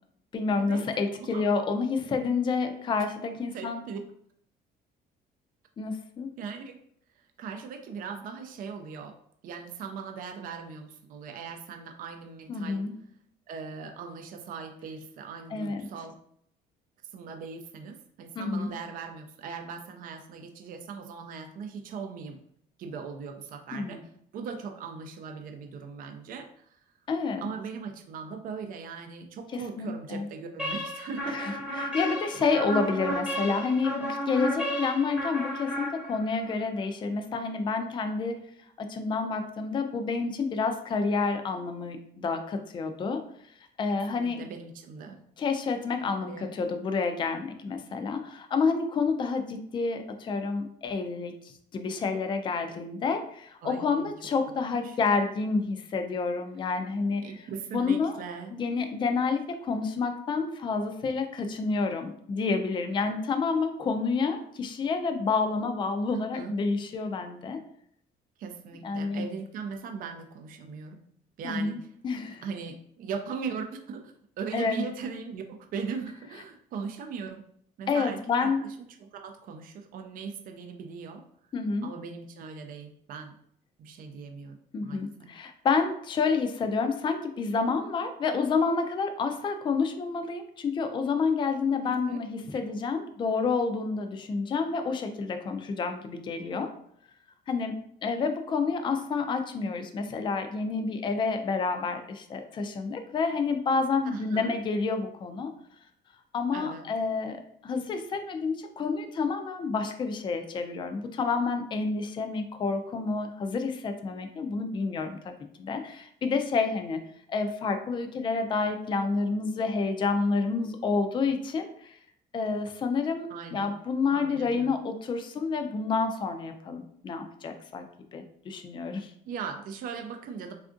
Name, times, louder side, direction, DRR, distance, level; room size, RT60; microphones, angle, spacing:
voice 1, 0.3-3.8 5.8-6.3 12.5-13.0 15.5-15.9 18.4-18.7 23.7-24.0 27.1-27.5 29.5-30.3 31.3-38.5 38.8-43.2 43.8-44.4 45.4-57.2 57.7-58.2 58.6-67.6 68.8-69.2 71.4-71.8 72.0-72.4 74.5-74.8 77.9-78.6 81.5-81.9 84.7-96.7 97.5-105.5 106.3-115.3 115.6-117.0 117.3-122.0 122.3-127.8 128.1-129.1, left 4 dB, 30° left, 6 dB, 0.4 m, -29 dB
voice 2, 1.1-1.5 3.5-4.0 6.4-6.8 7.4-9.2 9.4-12.9 13.5-16.2 17.1-22.4 22.8-26.8 27.4-31.4 44.1-45.2 46.2-46.5 53.6-54.1 54.4-54.5 54.8-55.0 57.2-58.5 66.1-66.6 68.4-71.0 71.4-71.9 72.4-75.4 75.7-77.5 77.8-78.5 79.0-81.2 81.8-83.4 83.8-84.5 84.8-85.3 91.8-92.2 92.5-92.6 104.1-104.6 106.5-106.9 123.3-123.7 124.1-124.7 129.3-130.5, right 5 dB, 55° right, 5 dB, 0.4 m, -39 dB
sound 1, 30.6-36.5, equal, 10° right, 0.8 m, -33 dB
3.4 x 2.4 x 2.5 m, 0.68 s
cardioid pair, 110°, 17 cm